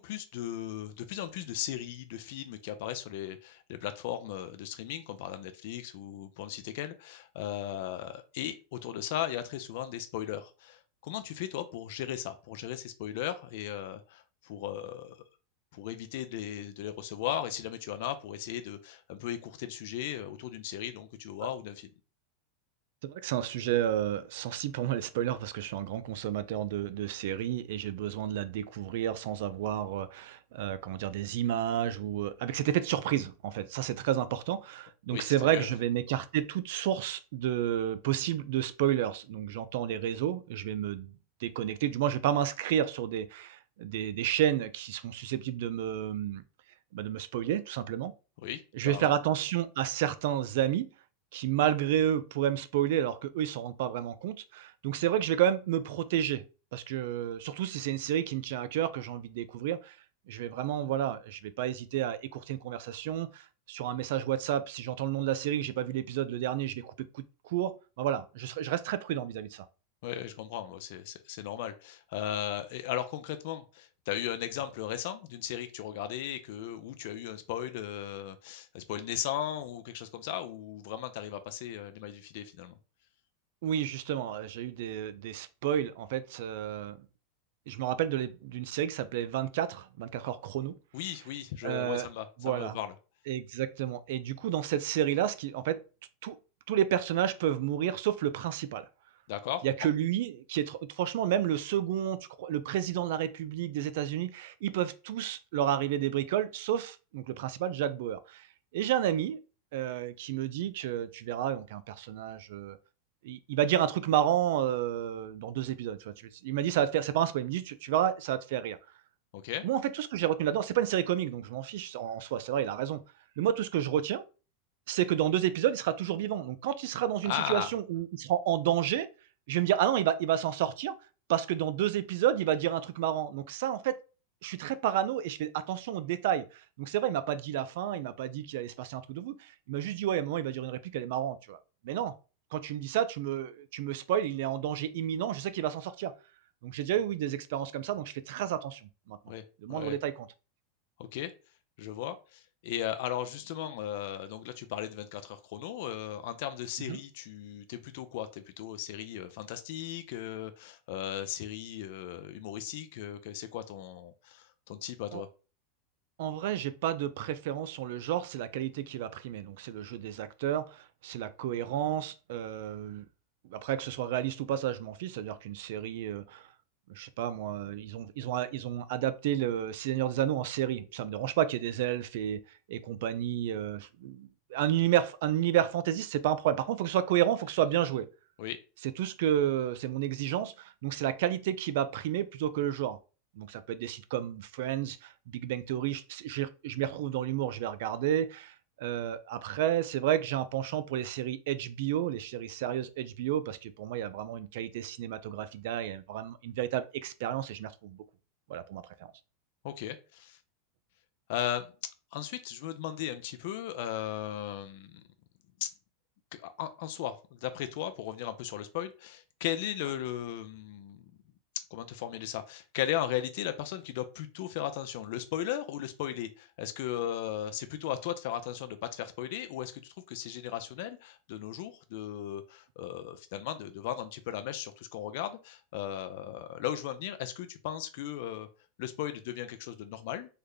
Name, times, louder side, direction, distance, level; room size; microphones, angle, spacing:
voice 1, 0.0-15.2 15.7-21.9 35.1-35.2 35.5-35.7 48.4-49.1 70.0-82.7 90.9-92.9 99.3-99.6 119.3-119.7 127.2-127.7 149.3-149.4 149.7-150.0 151.0-151.3 151.8-165.3 188.4-188.6 209.6-210.4 211.3-211.7 212.1-215.0 215.6-215.7 216.3-221.0 221.7-238.5 238.8-240.3, left 11 dB, 65° left, 0.4 m, -36 dB
voice 2, 23.0-41.1 41.4-46.4 46.9-48.1 48.7-50.9 51.3-56.4 56.7-60.0 60.3-69.7 83.6-87.1 87.7-90.7 91.6-92.1 92.4-92.8 93.3-95.8 96.2-96.4 96.7-98.8 99.6-108.5 108.7-109.4 109.7-112.8 113.2-116.1 116.4-118.8 119.6-123.0 123.4-124.2 124.9-129.1 129.5-131.0 131.3-134.0 134.4-141.6 141.8-142.1 142.5-146.1 146.6-149.2 149.6-150.3 156.9-157.0 165.1-165.2 166.2-173.1 173.5-176.4 176.9-182.4 182.7-188.1 188.8-193.0 193.4-208.0 208.5-209.1, right 11 dB, 70° right, 0.3 m, -31 dB
3.3 x 2.1 x 3.6 m
supercardioid pair, 130°, 0 cm